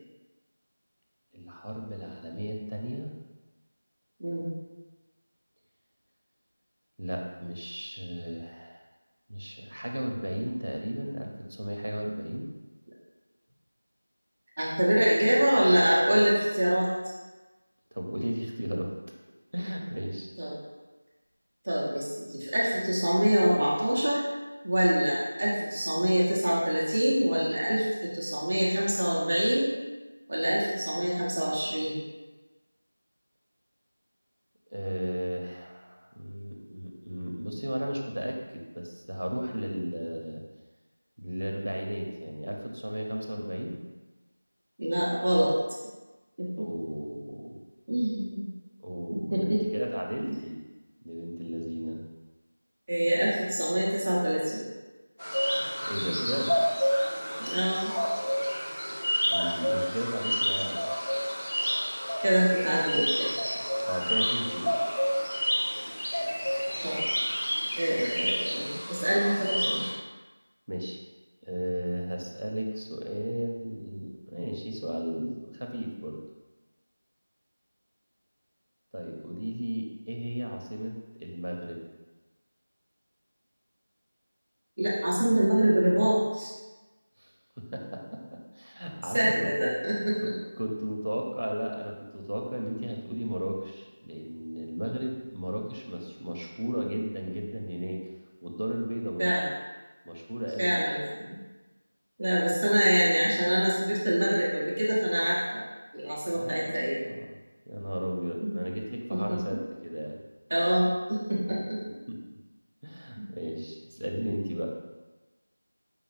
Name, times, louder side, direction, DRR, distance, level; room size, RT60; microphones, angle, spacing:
voice 1, 1.3-3.1 7.0-8.8 9.3-12.5 17.9-18.9 19.5-20.3 34.7-40.4 41.2-43.8 46.6-47.6 48.8-50.6 51.0-52.0 55.8-56.5 59.3-60.8 63.9-64.8 68.1-68.3 70.7-71.0 71.4-76.2 78.9-81.8 87.2-87.3 87.6-88.0 88.3-89.3 90.2-98.0 98.4-99.3 100.0-100.8 106.3-107.4 107.7-110.2 112.1-112.2 112.8-114.7, equal, 65° right, 1 dB, 0.7 m, -35 dB
voice 2, 4.2-4.5 14.6-17.1 20.4-20.6 21.6-24.2 24.6-27.9 28.1-29.7 30.3-32.0 44.8-45.5 46.4-46.7 47.9-48.5 49.1-49.6 50.2-50.3 52.9-54.7 57.4-57.9 62.2-63.3 66.8-67.0 67.7-69.8 84.8-86.5 89.1-90.2 99.2-99.5 100.6-101.4 102.2-105.6 105.9-107.0 108.4-108.5 109.1-109.6 110.5-111.8 113.2-113.3, equal, 20° right, -6 dB, 0.6 m, -26 dB
sound 1, 55.2-69.9, equal, 55° left, 1.2 m, -30 dB
4.8 x 2.3 x 3.2 m, 1.2 s
figure-of-eight pair, 180°, 0 cm